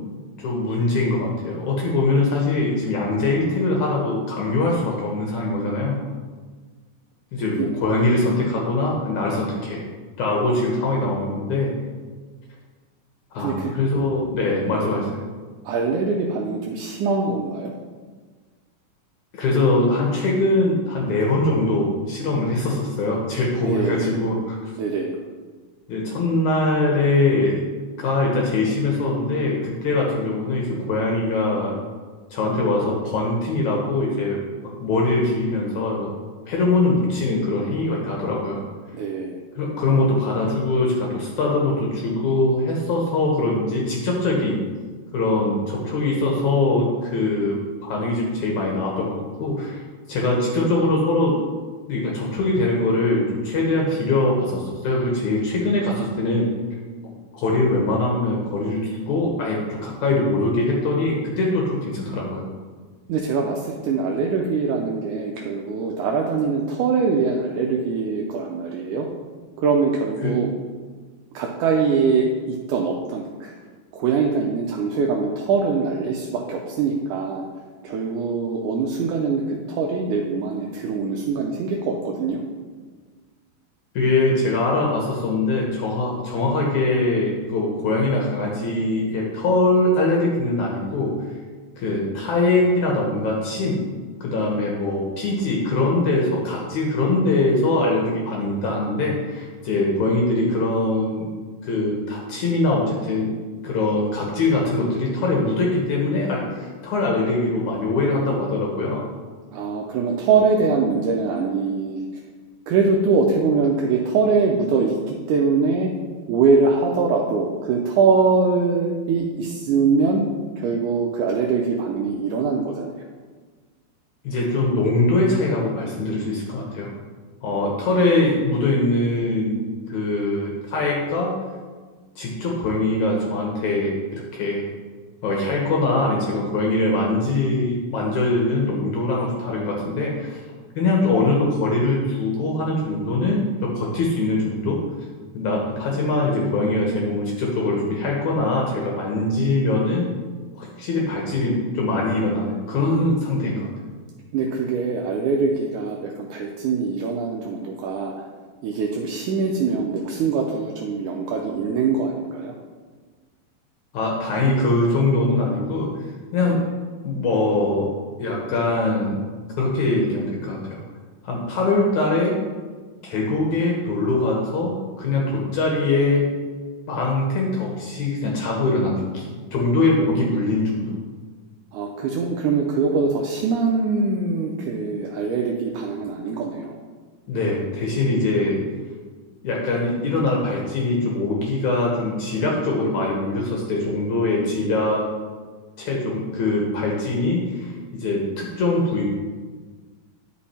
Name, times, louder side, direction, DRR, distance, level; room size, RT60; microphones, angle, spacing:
voice 1, 0.4-6.0 7.3-9.8 10.2-11.8 13.3-15.1 19.3-24.7 25.9-27.6 28.0-31.7 32.3-34.4 34.8-36.1 36.5-38.6 39.6-44.6 45.1-49.8 50.1-51.4 51.9-56.5 57.3-62.5 70.2-70.4 83.9-91.1 91.8-93.8 94.2-101.3 101.6-103.3 103.6-109.0 124.2-126.9 127.4-129.6 129.9-131.3 132.2-134.7 135.2-140.4 140.8-144.8 145.3-150.1 150.6-153.7 163.9-165.9 166.3-166.6 167.0-167.9 168.2-169.2 169.6-170.8 171.2-172.4 173.0-176.3 176.9-180.9 187.3-188.6 189.4-195.0 195.8-199.0, left 2 dB, 65° left, -2 dB, 2.2 m, -22 dB
voice 2, 7.4-7.7 13.4-13.8 14.9-15.0 15.6-17.7 23.6-24.1 24.8-25.2 38.9-39.4 63.1-69.1 69.6-70.5 71.3-73.5 73.9-77.4 77.8-82.4 109.5-112.1 112.7-115.9 116.3-120.3 120.6-122.9 127.5-127.9 154.3-158.1 158.6-162.5 166.4-166.6 181.7-186.8, right 4 dB, 75° right, 0 dB, 2.0 m, -23 dB
10.5 x 5.3 x 4.3 m, 1.5 s
omnidirectional pair, 4.1 m